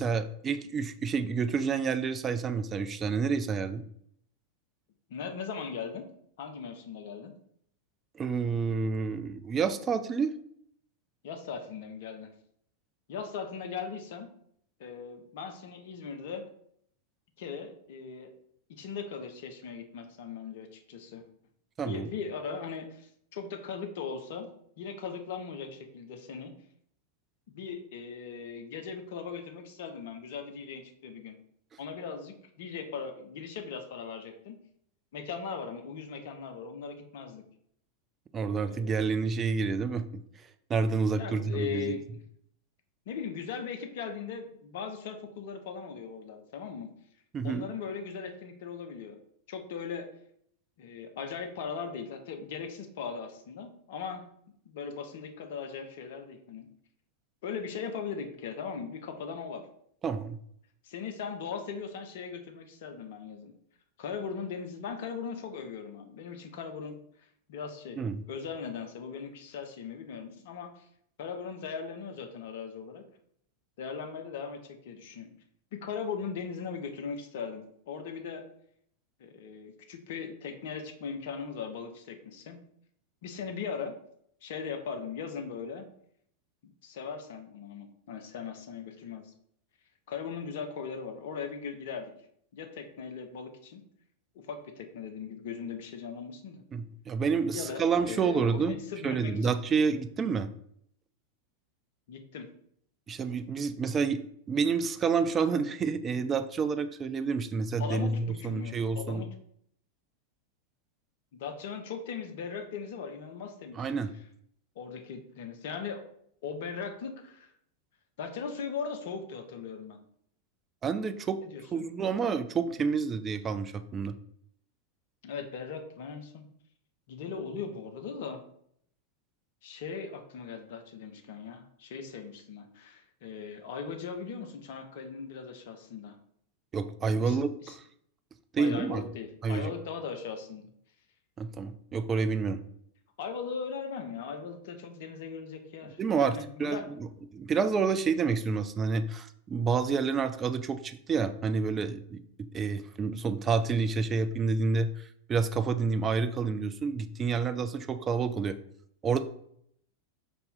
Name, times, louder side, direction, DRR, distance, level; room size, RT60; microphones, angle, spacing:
voice 1, 0.0-3.8 8.1-10.3 21.8-22.1 38.3-40.0 40.7-42.0 47.3-47.7 60.0-60.4 68.0-68.2 96.7-100.5 103.1-104.2 104.5-109.2 113.8-114.1 120.8-121.4 121.7-124.1 136.7-137.8 138.5-139.1 139.4-139.7 141.4-142.6 145.9-152.2 152.5-158.6 159.0-159.2, right 5 dB, 25° right, 9 dB, 0.3 m, -29 dB
voice 2, 5.1-6.1 6.4-7.4 11.2-12.3 13.1-14.3 14.8-16.4 17.4-18.3 18.8-21.2 21.8-24.5 24.8-26.5 27.5-31.4 31.8-34.5 35.1-37.4 38.7-38.9 41.2-42.0 43.1-46.9 47.4-49.2 49.5-50.1 50.8-54.2 54.6-56.7 57.4-59.6 60.8-63.5 64.0-70.9 71.2-73.0 73.8-75.3 75.7-78.4 79.2-82.6 83.2-84.0 84.4-85.9 86.6-89.3 90.1-92.1 92.5-93.8 94.5-96.6 97.5-99.3 102.1-102.5 107.8-109.3 111.3-113.9 114.8-116.0 116.4-117.5 118.2-120.0 121.4-121.9 125.2-126.4 127.1-128.4 129.6-136.2 137.2-137.7 138.6-140.7 143.2-146.9, left 6 dB, 55° left, 6 dB, 0.6 m, -39 dB
4.1 x 2.7 x 3.6 m, 0.68 s
figure-of-eight pair, 90°, 0 cm